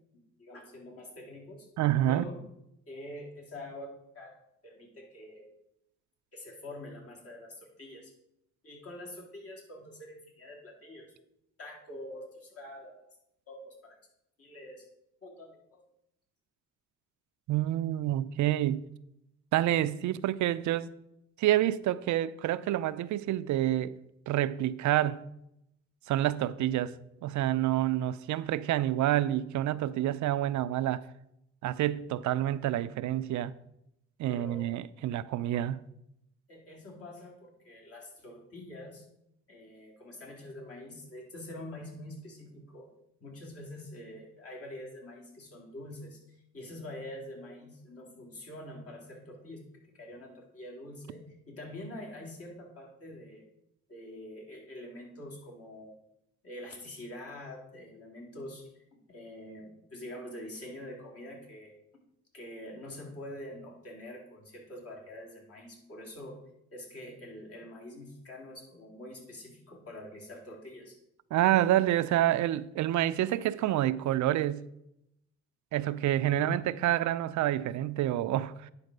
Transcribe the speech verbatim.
digamos, siendo más técnicos, Ajá. pero eh, esa agua permite que, que se forme la masa de las tortillas. Y con las tortillas podemos hacer infinidad de platillos, tacos, tostadas, tacos para chiles, un montón de cosas. Mm, ok. Dale, sí, porque yo s- sí he visto que creo que lo más difícil de replicar son las tortillas. O sea, no, no siempre quedan igual y que una tortilla sea buena o mala hace totalmente la diferencia Pero eh, en la comida. E- Eso pasa porque las tortillas, eh, como están hechas de maíz, necesitas ser un maíz muy específico. Muchas veces eh, hay variedades de maíz que son dulces y esas variedades de maíz no funcionan para hacer tortillas porque te quedaría una tortilla dulce. Y también hay, hay cierta parte de, de, eh, elementos como elasticidad, de elementos, eh, pues digamos, de diseño de comida que que no se pueden obtener con ciertas variedades de maíz. Por eso es que el, el maíz mexicano es como muy específico para realizar tortillas. Ah, dale, o sea, el, el maíz ese que es como de colores, eso que Eh, genuinamente cada grano sabe diferente o...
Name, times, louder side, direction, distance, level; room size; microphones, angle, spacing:
voice 1, 0.1-1.7 2.1-2.4 2.9-4.4 4.6-5.5 6.3-8.1 8.6-11.2 11.6-13.0 13.5-14.0 14.4-14.9 15.2-15.8 34.3-34.7 36.5-39.1 39.5-42.9 43.2-49.7 49.9-53.4 53.9-55.9 56.4-58.7 59.1-61.8 62.3-66.4 66.7-71.0 73.3-73.4 76.3-76.6, left 1 dB, 50° left, 3.6 m, -45 dB
voice 2, 1.8-2.2 17.5-18.8 19.5-20.9 21.4-24.0 24.3-25.2 26.1-26.9 27.2-31.0 31.6-33.5 34.2-35.8 71.3-74.6 75.7-78.7, right 13 dB, 70° right, 0.5 m, -28 dB
9.8 x 4.2 x 6.5 m
cardioid pair, 90°, 30 cm